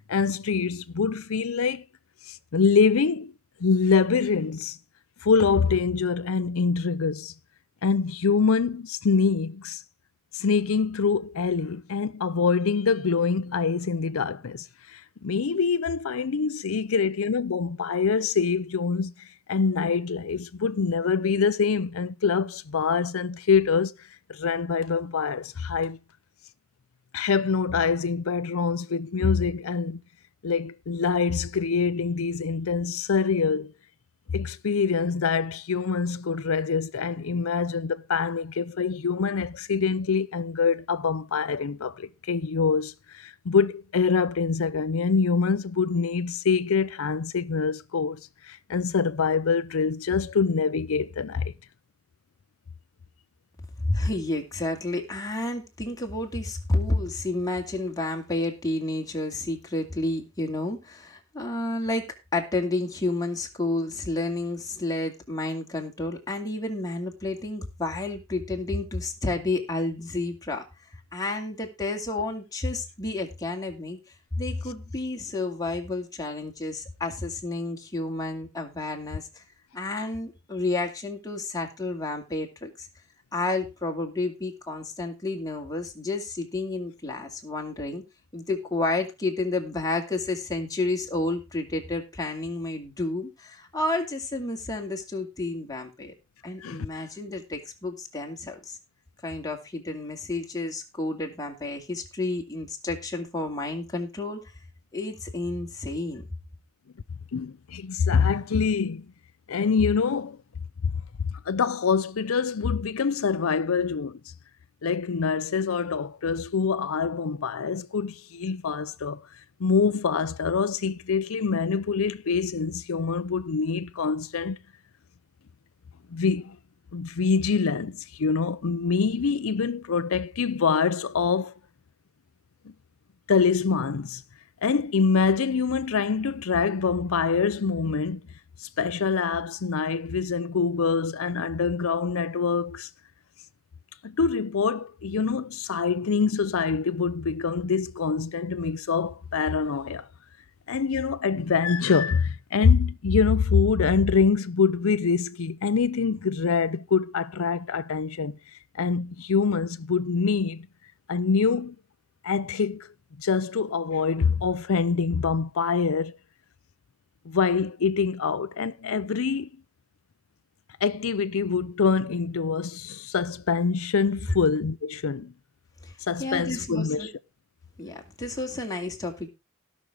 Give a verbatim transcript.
and streets would feel like living labyrinths full of danger and intrigues, and human sneaks sneaking through alley and avoiding the glowing eyes in the darkness, maybe even finding secret you know vampire safe zones. And nightlife would never be the same, and clubs, bars, and theaters run by vampires hype hypnotizing patrons with music and like lights, creating these intense surreal experience that humans could resist. And imagine the panic if a human accidentally angered a vampire in public. Chaos would erupt in seconds, and humans would need secret hand signals codes and survival drills just to navigate the night. Exactly. And think about the schools. Imagine vampire teenagers secretly, you know, uh, like attending human schools, learning sleuth, mind control, and even manipulating while pretending to study algebra. And the tests won't just be academic, they could be survival challenges, assessing human awareness and reaction to subtle vampire tricks. I'll probably be constantly nervous just sitting in class, wondering if the quiet kid in the back is a centuries old predator planning my doom or just a misunderstood teen vampire. And imagine the textbooks themselves kind of hidden messages, coded vampire history, instruction for mind control. It's insane. Exactly. And you know, the hospitals would become survival zones. Like nurses or doctors who are vampires could heal faster, move faster, or secretly manipulate patients. Human would need constant vi- vigilance, you know, maybe even protective wards of talismans. And imagine human trying to track vampires movement. Special apps, night vision, googles, and underground networks to report you know sightening. Society would become this constant mix of paranoia and you know adventure. And you know food and drinks would be risky. Anything red could attract attention, and humans would need a new ethic just to avoid offending vampire while eating out. And every activity would turn into a suspenseful mission. Yeah, this Suspenseful was a mission. yeah, this was a nice topic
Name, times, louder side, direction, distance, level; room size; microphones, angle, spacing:
voice 1, 0.1-1.8 2.2-3.3 3.6-4.8 5.2-7.3 7.8-9.8 10.3-26.0 27.1-30.0 30.4-33.7 34.3-51.5 96.6-96.9 107.3-109.1 109.5-110.4 111.5-114.2 114.8-119.3 119.6-124.6 126.1-126.6 126.9-131.5 133.3-134.2 134.6-138.2 138.6-142.9 144.0-150.1 150.7-160.7 161.1-161.8 162.2-162.9 163.2-166.1 167.3-169.5 170.8-175.3 176.1-177.1, left 5 dB, 80° left, 0.5 m, -25 dB
voice 2, 53.8-70.6 71.1-74.0 74.3-79.4 79.7-82.9 83.3-88.0 88.3-96.1 96.4-98.8 99.2-104.5 104.9-106.2 175.8-175.9 176.2-177.1 177.8-179.3, left 2 dB, 20° left, 2.5 m, -30 dB
16.0 x 6.3 x 4.9 m
head